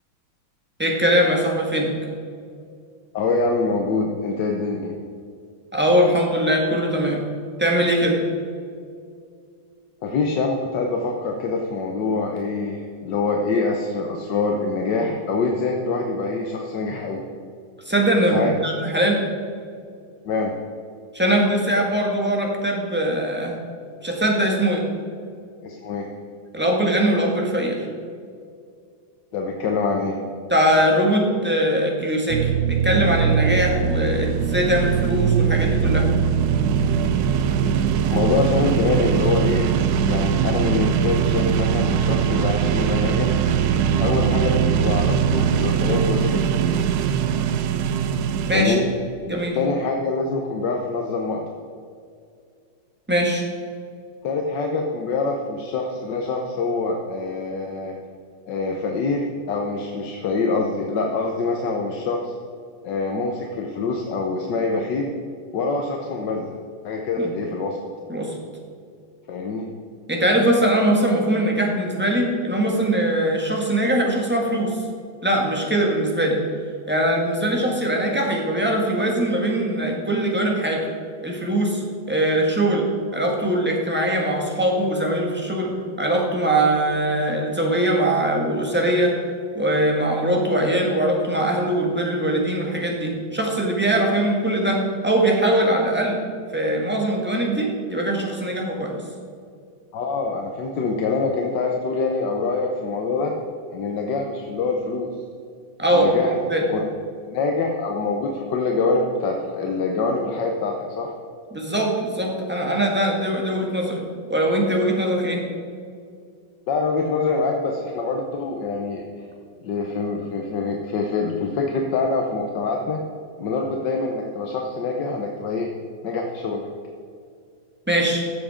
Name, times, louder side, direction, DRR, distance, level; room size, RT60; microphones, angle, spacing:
voice 1, 0.8-1.9 5.7-7.2 7.6-8.2 17.8-19.2 21.1-23.6 24.0-24.9 26.5-27.9 30.5-36.1 48.5-48.8 49.3-49.6 53.1-53.5 67.2-67.3 68.1-68.4 70.1-74.8 75.2-76.4 76.9-80.9 81.2-81.8 82.1-82.9 83.1-85.7 86.0-89.1 89.5-96.2 96.5-99.0 105.8-106.1 106.5-106.6 111.5-114.0 114.3-115.4 127.9-128.2, right 1 dB, 5° right, -1 dB, 1.6 m, -21 dB
voice 2, 3.1-4.9 10.0-17.2 18.3-18.5 20.2-20.6 25.6-26.1 29.3-30.2 38.1-39.7 40.0-43.4 44.0-46.6 48.5-48.9 49.5-51.4 54.2-57.9 58.5-62.3 62.8-65.1 65.5-66.6 66.8-67.8 69.3-69.7 99.9-103.3 103.7-105.1 105.9-106.9 107.3-111.1 116.7-119.1 119.6-123.0 123.4-125.7 126.0-126.7, left 3 dB, 70° left, 2 dB, 1.5 m, -25 dB
sound 1, 32.3-48.6, right 7 dB, 70° right, 1.0 m, -21 dB
14.0 x 7.4 x 5.0 m, 2.3 s
omnidirectional pair, 2.1 m